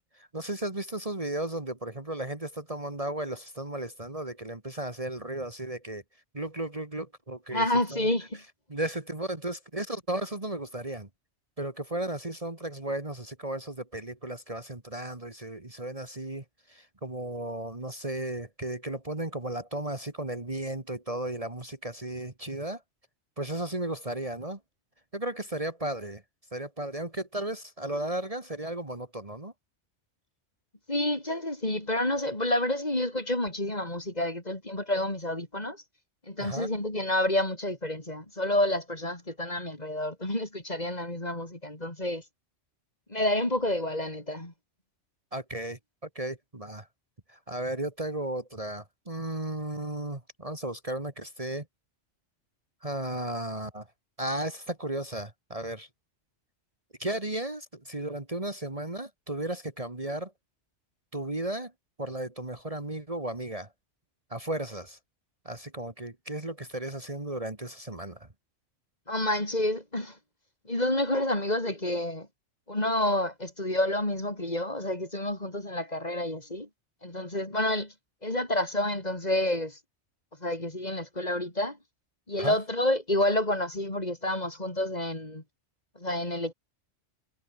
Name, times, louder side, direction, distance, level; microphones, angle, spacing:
voice 1, 0.2-6.0 6.3-7.7 7.9-8.1 8.7-11.1 11.6-22.8 23.4-24.6 25.1-26.2 26.5-29.5 36.4-36.7 45.3-45.8 46.1-46.9 47.3-51.7 52.8-53.9 54.2-55.9 57.0-60.3 61.1-61.7 62.0-63.7 64.3-65.0 65.5-68.3 82.4-82.6, right 1 dB, 30° right, 2.3 m, -35 dB
voice 2, 7.5-8.4 30.9-35.8 36.3-42.2 43.1-44.5 69.1-70.2 70.6-72.3 72.7-76.7 77.0-77.9 78.2-79.8 80.4-81.8 82.3-85.4 86.0-86.5, left 1 dB, 35° left, 4.5 m, -29 dB
omnidirectional pair, 1.2 m